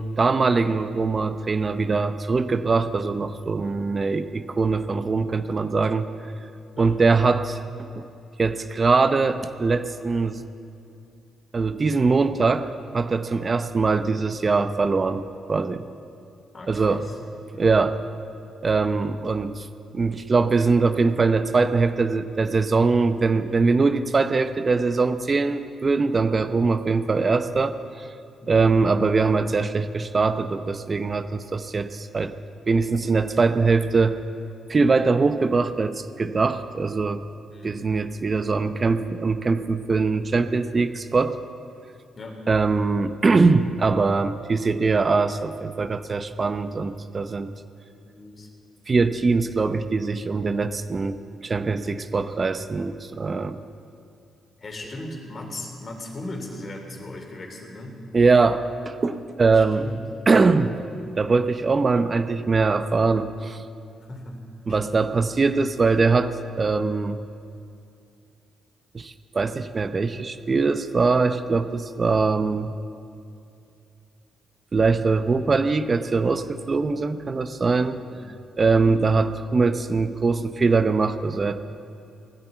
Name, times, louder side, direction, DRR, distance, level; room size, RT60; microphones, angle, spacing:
voice 1, 0.0-6.1 6.8-8.0 8.4-10.4 11.5-15.8 16.7-17.0 17.5-18.0 18.6-19.7 19.9-28.1 28.5-32.3 32.7-34.2 34.7-37.2 37.6-41.4 42.5-47.5 48.9-53.6 58.1-59.8 60.3-60.7 61.2-63.6 64.7-67.2 68.9-72.7 74.7-78.0 78.6-81.6, right 4 dB, 40° right, 10 dB, 0.7 m, -22 dB
voice 2, 16.5-17.2 17.5-17.7 28.4-28.8 37.5-37.9 42.1-42.5 48.0-48.5 54.6-58.0 59.5-60.0 60.6-60.7 64.1-64.8 78.1-78.2, left 1 dB, 45° left, 2 dB, 3.4 m, -38 dB
17.5 x 9.5 x 8.1 m, 2.5 s
supercardioid pair, 55°, 0 cm